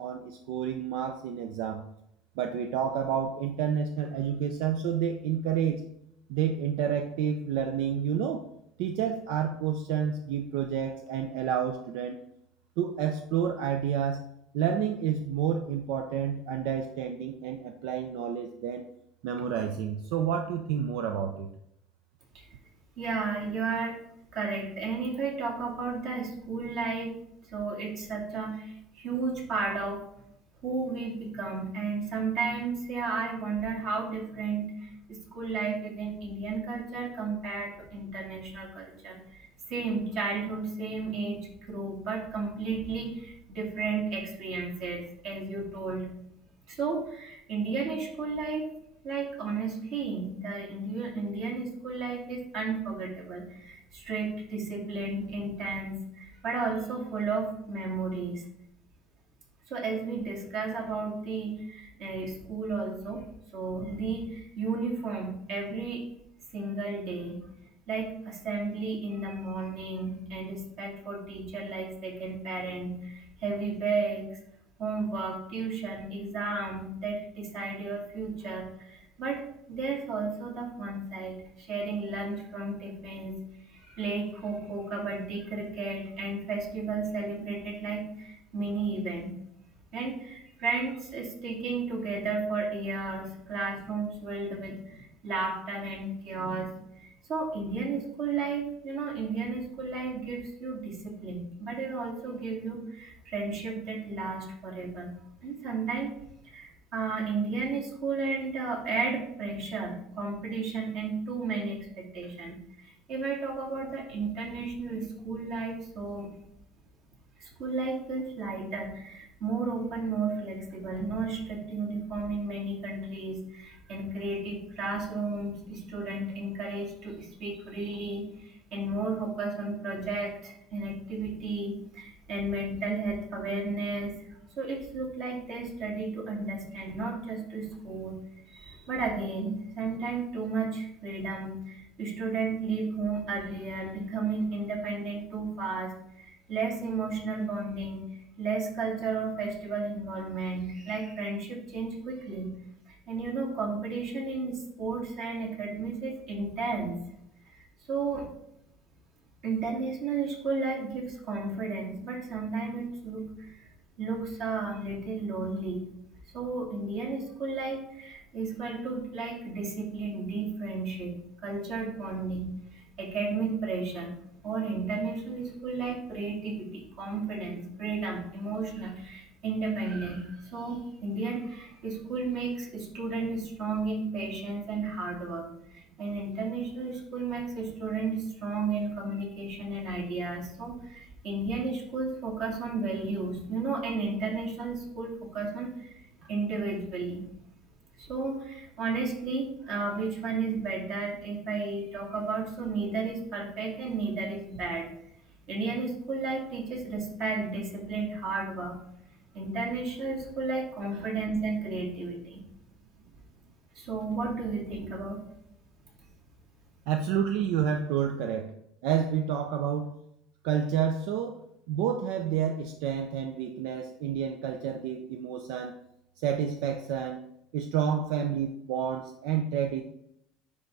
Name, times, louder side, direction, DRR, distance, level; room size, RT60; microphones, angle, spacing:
voice 1, 0.0-1.8 2.4-5.8 6.3-8.5 8.8-12.2 12.8-14.2 14.5-18.9 19.2-21.5 210.9-211.1 216.9-218.5 218.8-220.0 220.4-221.4 221.7-225.8 226.2-227.2 227.5-229.8, right 8 dB, 90° right, 5 dB, 0.5 m, -29 dB
voice 2, 23.0-24.0 24.3-27.1 27.5-30.0 30.6-46.1 46.7-48.7 49.0-58.4 59.7-63.2 63.5-66.0 66.5-67.4 67.9-74.4 74.8-83.3 83.7-89.4 89.9-105.1 105.4-106.1 106.4-116.3 117.4-134.1 134.6-138.1 138.5-145.9 146.2-148.0 148.4-152.5 153.1-157.0 157.5-158.2 159.4-163.7 164.0-165.9 166.3-171.1 171.4-174.1 174.4-185.5 185.7-197.2 198.0-204.9 205.5-208.8 209.3-212.4 213.7-215.2, right 4 dB, 55° right, -2 dB, 2.4 m, -33 dB
9.8 x 3.5 x 4.0 m, 0.76 s
cardioid pair, 150°, 0 cm